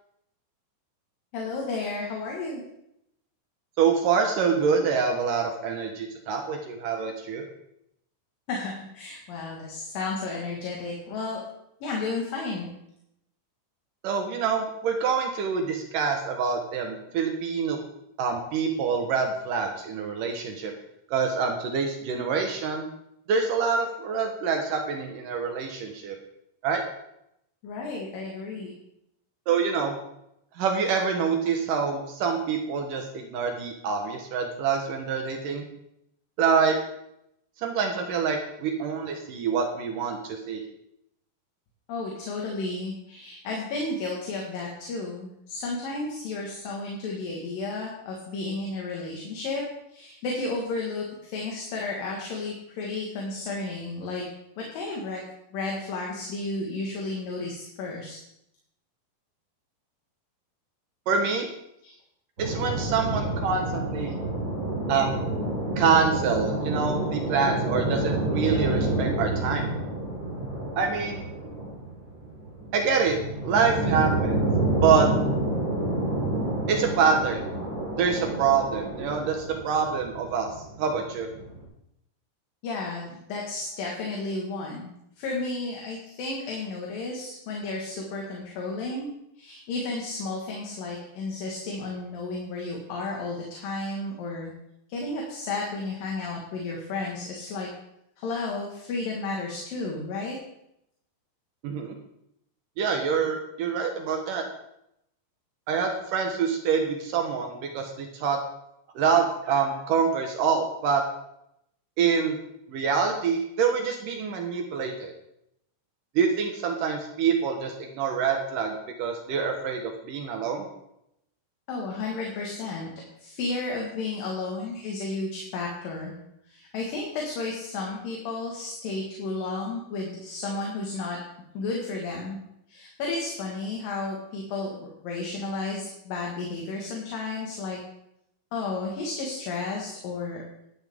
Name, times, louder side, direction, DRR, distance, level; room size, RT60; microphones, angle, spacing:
voice 1, 1.3-2.6 8.5-11.4 11.8-12.7 27.6-28.7 41.9-49.6 49.9-54.2 54.6-55.2 55.5-58.2 61.8-61.9 82.6-84.9 85.2-89.1 89.4-94.5 94.9-97.7 98.2-100.4 121.7-122.9 123.2-126.1 126.5-131.2 131.5-132.4 132.7-137.8 138.5-140.4, left 3 dB, 70° left, -2 dB, 3.4 m, -32 dB
voice 2, 3.8-7.4 14.0-17.8 18.2-20.7 21.1-22.9 23.3-26.2 26.6-26.8 29.5-30.0 30.6-35.7 36.4-36.8 37.6-40.6 61.1-61.5 62.4-64.2 64.9-65.2 65.8-69.7 70.8-71.2 72.7-73.2 73.4-74.5 74.8-75.1 76.7-77.4 78.0-80.5 80.8-81.3 101.6-102.0 102.8-104.4 105.7-108.4 109.0-111.0 112.0-112.4 112.7-115.1 116.2-120.7, right 6 dB, 70° right, 3 dB, 2.5 m, -26 dB
sound 1, 62.4-81.6, right 2 dB, 20° right, 4.2 m, -29 dB
11.5 x 11.0 x 3.6 m, 0.79 s
omnidirectional pair, 4.2 m